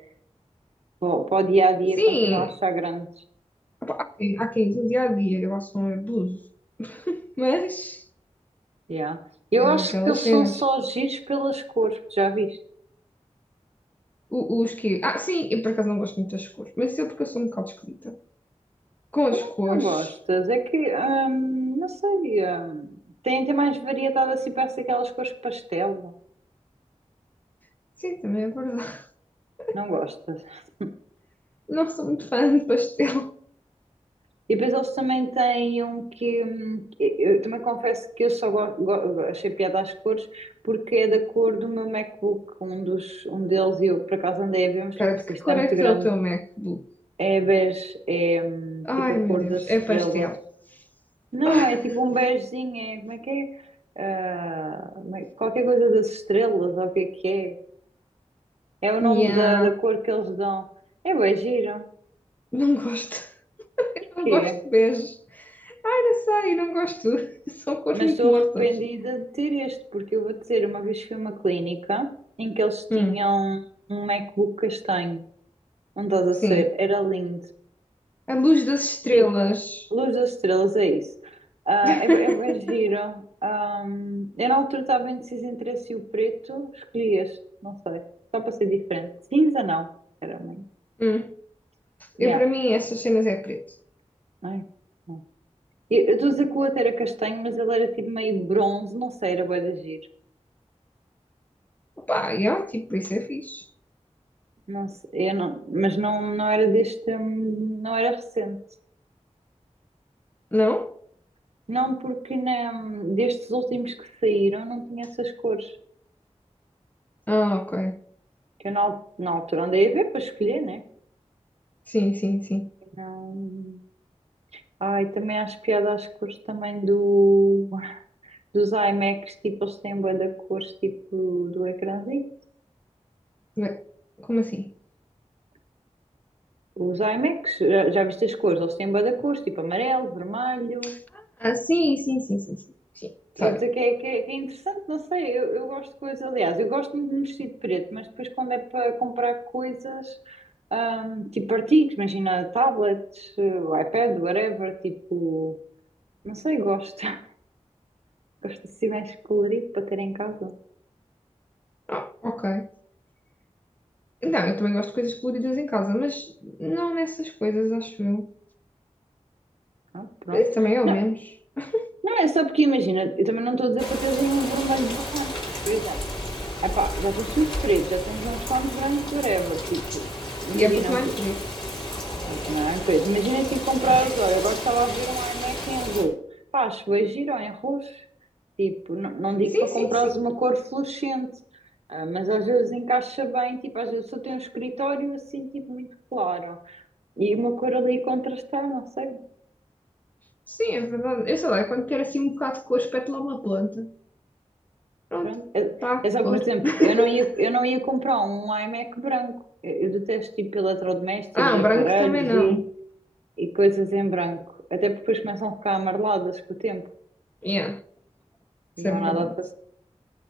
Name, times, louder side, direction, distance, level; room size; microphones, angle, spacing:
voice 1, 1.0-3.1 8.9-9.2 9.5-12.6 19.7-22.9 23.2-26.1 29.7-30.9 34.5-45.0 45.5-46.1 47.2-48.9 49.3-49.6 49.9-50.3 51.3-53.5 54.0-57.5 58.8-60.6 61.0-61.9 64.3-64.6 67.9-72.1 72.4-73.6 73.9-75.3 76.0-77.4 79.1-79.3 79.9-81.4 81.7-88.0 88.3-89.9 90.2-90.6 92.2-92.4 94.4-94.6 95.1-95.2 95.9-100.0 104.7-108.6 111.7-115.7 118.6-120.8 123.0-123.8 124.8-128.0 128.3-132.2 136.8-140.9 143.4-150.4 150.7-155.6 156.2-157.2 158.4-158.6 158.8-160.5 169.9-170.4 170.8-171.0 172.0-176.0 176.6-180.0 180.4-181.0 182.3-186.2 186.5-188.0 188.6-191.3 191.9-196.8 197.2-199.2 205.2-209.4 209.6-212.6 213.4-214.4 214.7-216.8 218.8-219.3, right 2 dB, 60° right, 1.0 m, -25 dB
voice 2, 2.0-2.6 3.8-6.4 6.8-8.0 9.6-10.6 14.3-18.2 19.1-20.1 28.0-29.1 29.6-30.0 31.7-33.3 45.0-46.9 48.9-50.4 51.5-51.8 59.0-59.8 62.5-63.3 63.8-68.7 72.9-73.2 76.4-76.7 78.3-79.9 81.8-82.8 91.0-91.3 92.2-93.7 102.0-103.7 110.5-110.9 117.3-118.0 121.9-122.7 133.6-133.8 134.2-134.7 140.8-141.0 141.4-142.6 143.0-143.6 161.9-162.7 164.2-168.3 170.3-171.2 171.6-171.9 180.5-181.4 183.9-184.1 189.5-190.2 200.5-203.9 205.1-205.4 205.8-207.3 211.3-212.7 217.4-217.8 218.8-219.3, left 1 dB, 15° left, 0.5 m, -24 dB
Rain, 173.8-186.1, left 1 dB, 45° left, 3.4 m, -32 dB
16.5 x 8.3 x 2.6 m
wide cardioid pair, 45°, 12 cm